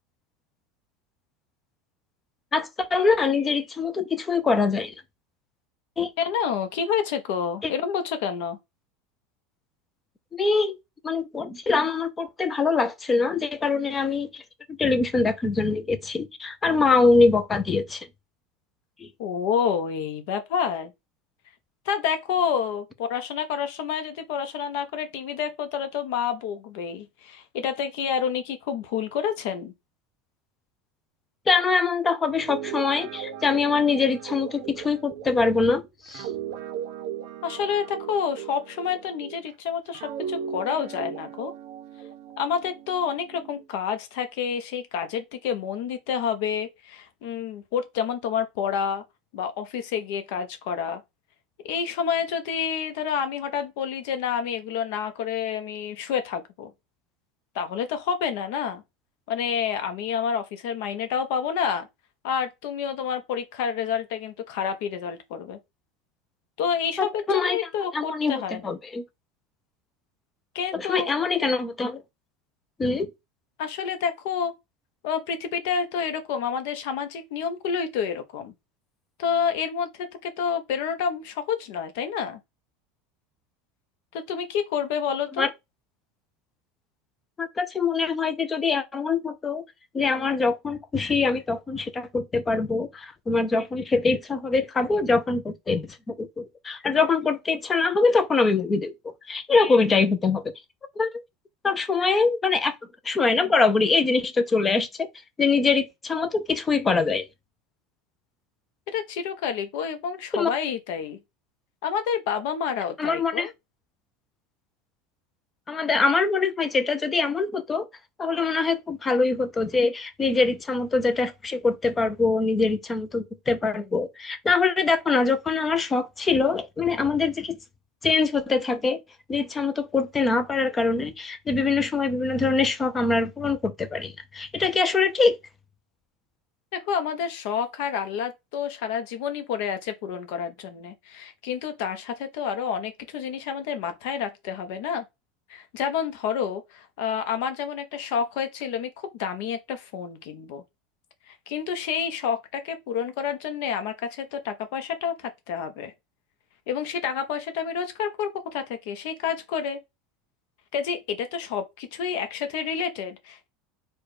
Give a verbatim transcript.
আজকাল না নিজের ইচ্ছা মতো কিছুই করা যায় না। এই কেন? কি হয়েছে গো? এরম বলছো কেন? আমি মানে পড়ছিলাম, আমার পড়তে ভালো লাগছে না, যে কারণে আমি একটু টেলিভিশন দেখার জন্য গেছি। আর মা উনি বকা দিয়েছে। ও, এই ব্যাপার। তা দেখো, পড়াশোনা করার সময় যদি পড়াশোনা না করে টিভি দেখো তাহলে তো মা বকবেই। এটাতে কি আর উনি কি খুব ভুল করেছেন? কেন এমনটা হবে সব সময়, যে আমি আমার নিজের ইচ্ছা মতো কিছুই করতে পারবো না? আসলে দেখো, সব সময় তো নিজের ইচ্ছে মতো সবকিছু করাও যায় না গো। আমাদের তো অনেক রকম কাজ থাকে, সেই কাজের দিকে মন দিতে হবে। উম, পড়- যেমন তোমার পড়া বা অফিসে গিয়ে কাজ করা। এই সময়ে যদি ধরো আমি হঠাৎ বলি যে না, আমি এগুলো না করে আমি শুয়ে থাকবো, তাহলে তো হবে না, না? মানে আমি আমার অফিসের মাইনেটাও পাবো না, আর তুমিও তোমার পরীক্ষার রেজাল্টে কিন্তু খারাপই রেজাল্ট করবে। তো সব এইসবের সময় জন্যই কেন তো এমনই করতে হতে হয়। হবে? কিন্তু সবসময় এমনই কেন হতে হবে? হুম। আসলে দেখো, আহ, পৃথিবীটা তো এরকম, আমাদের সামাজিক নিয়মগুলোই তো এরকম। তো এর মধ্যে থেকে তো বেরোনোটা সহজ নয়, তাই না? তো তুমি কি করবে বলো তো? আমার আমার কাছে মনে হয় যে যদি এমন হতো যে আমার যখন খুশি আমি তখন সেটা করতে পারবো, আমার যখন খেতে ইচ্ছা হবে খাবো, যখন করতে ইচ্ছা হবে করবো, আর যখন করতে ইচ্ছা না হবে তখন আমি মুভি দেখবো, এরকমটাই হতে হবে। সব সময় মানে এখনকার সময় না, বরাবরই এই জিনিসটা চলে আসছে যে নিজের ইচ্ছা মতো কিছুই করা যায় না। এটা চিরকালই গো, এবং তোমার- সবাই তাই। আমাদের বাবা মারাও আমার তাই গো। মনে আমাদের আমার মনে হয় যেটা যদি এমন হতো তাহলে মনে হয় খুব ভালোই হতো, যে নিজের ইচ্ছা মতো যেটা খুশি করতে পারবো, নিজের ইচ্ছা মতো ঘুরতে পারবো। না হলে দেখো না, যখন আমার শখ ছিল, মানে আমাদের যেটা চেঞ্জ হতে থাকে, যে ইচ্ছা মতো করতে না পারার কারণে, যে বিভিন্ন সময় বিভিন্ন ধরনের শখ আমরা আর পূরণ করতে পারি না। এটা কি আসলে ঠিক? দেখো, আমাদের শখ আর আহ্লাদ তো সারা জীবনই পড়ে আছে পূরণ করার জন্যে। কিন্তু তার সাথে তো আরো অনেক কিছু জিনিস আমাদের মাথায় রাখতে হবে, না? যেমন ধরো, আহ, আমার যেমন একটা শখ হয়েছিল আমি খুব দামি একটা ফোন কিনবো। কিন্তু সেই শখটাকে পূরণ করার জন্যে আমার কাছে তো টাকা পয়সাটাও থাকতে হবে। এবং সেই টাকা পয়সাটা আমি রোজগার করবো কোথা থেকে? সেই কাজ করে। কাজে এটা তো সব কিছুই একসাথে রিলেটেড।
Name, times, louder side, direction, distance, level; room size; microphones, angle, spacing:
voice 1, 2.5-4.9 6.0-6.1 7.6-7.7 10.3-10.8 11.0-14.4 14.7-18.1 19.0-19.1 31.5-36.3 67.0-67.6 67.9-69.0 70.7-72.0 72.8-73.1 85.4-85.5 87.4-89.6 89.9-98.9 99.3-100.4 101.0-101.2 101.6-102.8 103.0-105.1 105.4-107.3 110.3-110.5 113.0-113.5 115.7-117.9 118.2-127.6 128.0-129.0 129.3-135.4, left 4 dB, 15° left, 0.4 m, -23 dB
voice 2, 6.2-8.6 19.2-20.9 21.9-29.7 37.4-41.5 42.4-49.0 49.3-51.0 51.6-56.7 57.5-58.8 59.3-61.9 62.2-65.6 66.6-68.7 70.5-71.1 73.6-74.5 75.0-78.5 79.2-82.4 84.1-85.5 108.9-111.2 111.8-113.5 136.7-145.0 145.5-150.6 151.3-155.9 156.7-159.8 160.7-163.5, left 7 dB, 55° left, 0.7 m, -29 dB
Guitar, 32.3-39.5 39.9-43.7, right 8 dB, 55° right, 0.6 m, -37 dB
4.3 x 2.2 x 4.7 m
supercardioid pair, 180°, 0 cm